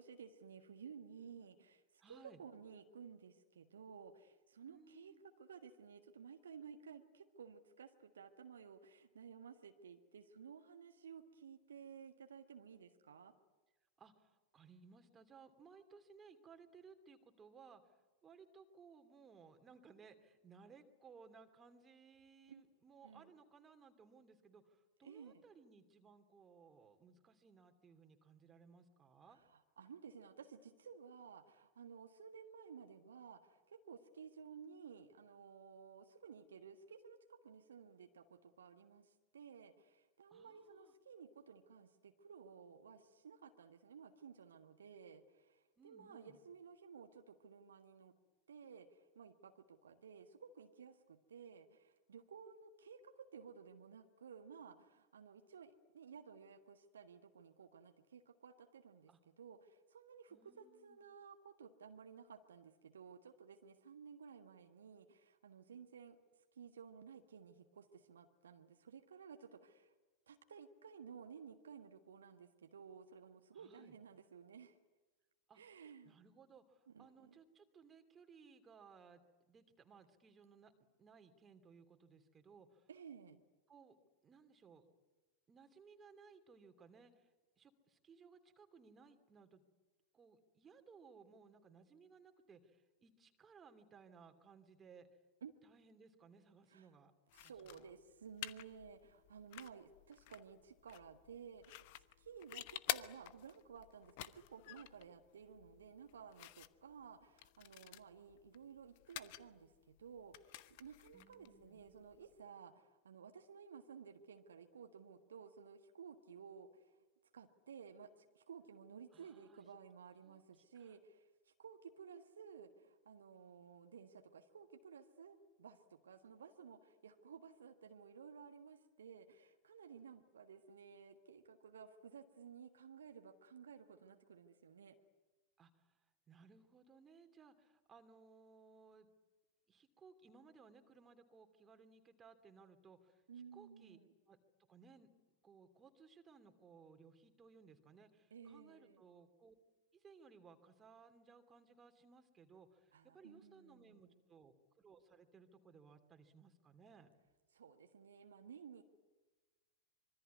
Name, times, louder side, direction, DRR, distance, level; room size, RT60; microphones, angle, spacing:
voice 1, 0.0-13.3 22.5-22.6 23.0-23.3 25.0-25.4 29.3-48.2 48.5-66.2 66.5-69.9 70.3-74.8 75.5-76.2 76.9-77.4 82.9-83.4 95.4-95.5 96.7-96.9 97.3-116.9 117.3-135.0 143.3-144.1 148.3-149.0 152.9-154.2 157.5-158.8, right 6 dB, 65° right, 6 dB, 1.5 m, -56 dB
voice 2, 2.0-2.4 4.7-5.2 14.0-29.4 40.3-40.9 45.8-46.4 59.1-59.2 60.3-61.0 73.5-73.9 75.5-75.6 76.0-80.7 81.0-82.9 83.7-84.0 84.2-84.8 85.5-87.3 87.6-89.6 90.1-95.1 95.6-97.1 97.4-97.9 111.1-111.8 119.1-119.6 120.2-120.4 120.7-121.0 135.6-135.9 136.3-139.1 139.7-143.2 143.5-144.0 144.3-144.4 144.7-145.1 145.4-149.6 149.9-157.1, right 5 dB, 20° right, 6 dB, 2.8 m, -62 dB
sound 1, 97.3-112.4, left 16 dB, 50° left, 1.0 m, -51 dB
25.5 x 23.5 x 9.6 m, 1.2 s
figure-of-eight pair, 90°, 0 cm